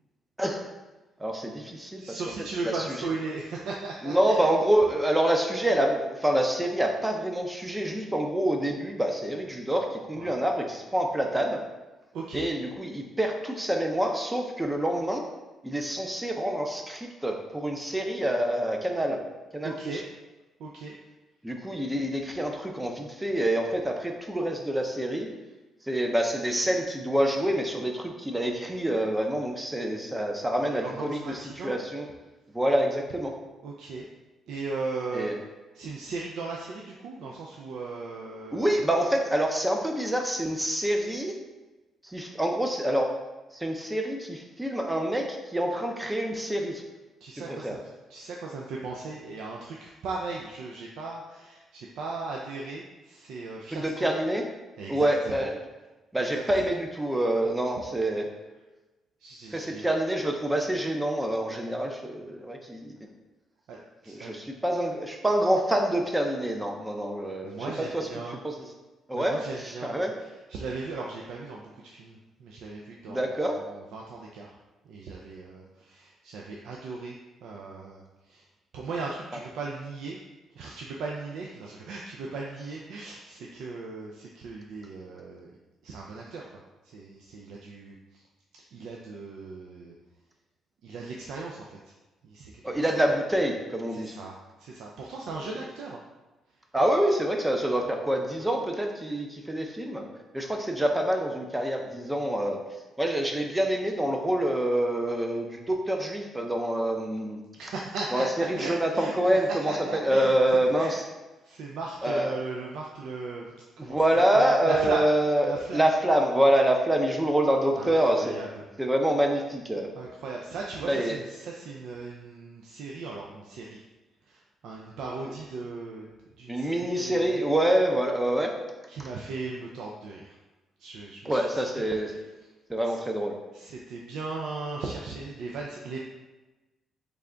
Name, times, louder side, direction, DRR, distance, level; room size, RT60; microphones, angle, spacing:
voice 1, 1.2-2.2 2.6-2.7 4.0-11.6 12.3-15.3 15.6-19.2 19.5-19.7 21.4-25.3 25.9-31.2 31.6-32.1 32.5-33.3 35.1-35.3 38.5-41.4 42.1-43.1 43.5-46.8 47.5-47.7 53.7-54.4 54.9-55.6 56.1-58.2 59.5-63.0 64.1-67.5 67.9-68.1 68.4-68.5 69.1-69.4 69.8-70.1 73.1-73.6 92.6-94.1 96.7-100.1 100.3-102.6 103.0-107.4 108.1-108.3 108.7-111.0 112.0-112.4 113.9-118.3 118.8-119.9 120.9-121.2 126.5-128.6 131.3-132.1 132.7-133.3, right 1 dB, 10° right, 2 dB, 0.5 m, -26 dB
voice 2, 1.9-4.4 10.1-10.4 12.1-12.5 19.6-20.0 20.6-20.9 30.6-31.7 33.6-34.1 34.5-35.3 35.7-38.7 47.2-47.8 48.1-54.1 54.8-55.5 56.2-56.7 59.2-59.9 63.7-63.8 64.0-64.3 67.4-68.4 69.1-74.6 74.8-78.5 78.7-80.2 80.5-85.6 85.8-88.3 88.7-90.0 90.8-91.9 92.2-92.9 93.9-96.0 96.5-96.6 107.6-110.4 110.8-111.0 111.4-114.0 114.3-115.1 115.4-115.9 117.7-118.7 119.9-123.8 124.2-126.1 126.4-127.4 128.9-130.4 130.8-132.3 132.8-133.0 133.5-136.0, right 3 dB, 80° right, -2 dB, 0.3 m, -37 dB
3.4 x 2.2 x 3.7 m, 1.1 s
cardioid pair, 90°, 0 cm